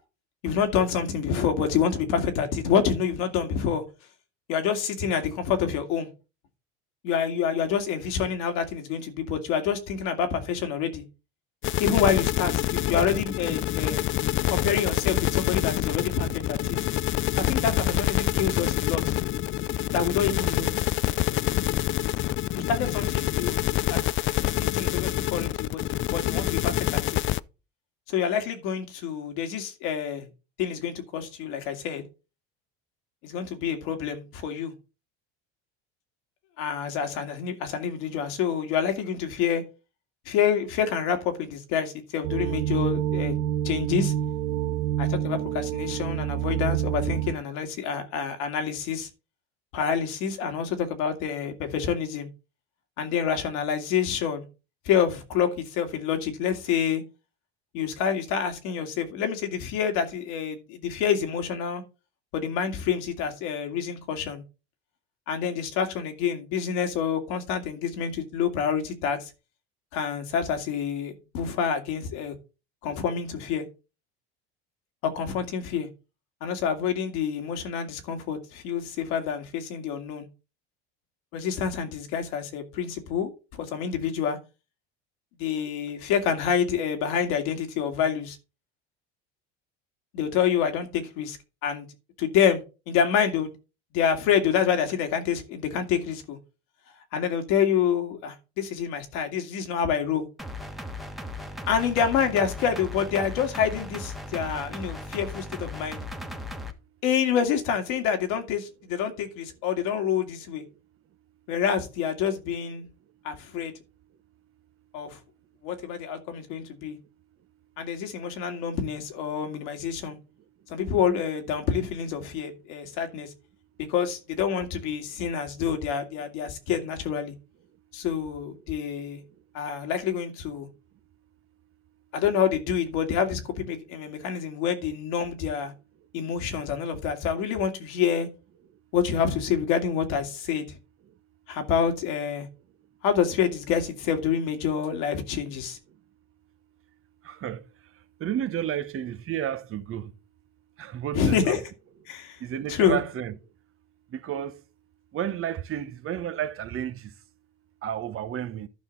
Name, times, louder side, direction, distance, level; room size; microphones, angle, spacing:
voice 1, 0.4-3.8 4.5-6.1 7.0-11.0 11.8-14.0 14.5-16.8 17.3-19.2 19.9-20.7 22.5-23.6 23.9-24.0 24.6-27.2 28.1-30.3 30.6-32.1 33.2-34.7 36.6-39.6 40.3-43.4 43.6-44.1 45.0-49.1 49.7-52.3 53.0-54.4 54.9-57.0 57.7-61.8 62.3-64.4 65.3-69.3 69.9-72.3 72.8-73.7 75.1-75.9 76.4-80.3 81.3-84.4 85.4-88.4 90.1-91.4 91.6-91.9 92.2-92.6 92.9-93.5 93.9-96.4 97.1-100.2 101.7-106.0 107.0-110.6 111.5-112.9 113.2-113.7 114.9-115.2 115.6-117.0 117.8-120.2 120.7-123.3 123.9-127.3 127.9-129.2 129.5-130.7 132.1-135.7 136.1-138.3 138.9-140.8 141.5-142.5 143.0-145.8 151.1-151.6 152.1-152.4 152.7-153.0, left 7 dB, 75° left, 2.3 m, -27 dB
sound 1, 11.6-27.4, left 14 dB, 40° left, 0.4 m, -26 dB
sound 2, 42.2-47.3, right 12 dB, 75° right, 0.8 m, -27 dB
sound 3, 100.4-106.7, left 1 dB, ahead, 1.5 m, -37 dB
voice 2, 147.2-150.1 150.8-151.6 152.4-153.3 154.1-154.6 155.1-157.1 157.8-158.7, right 10 dB, 45° right, 1.0 m, -31 dB
11.5 x 5.8 x 4.0 m
supercardioid pair, 100°, 32 cm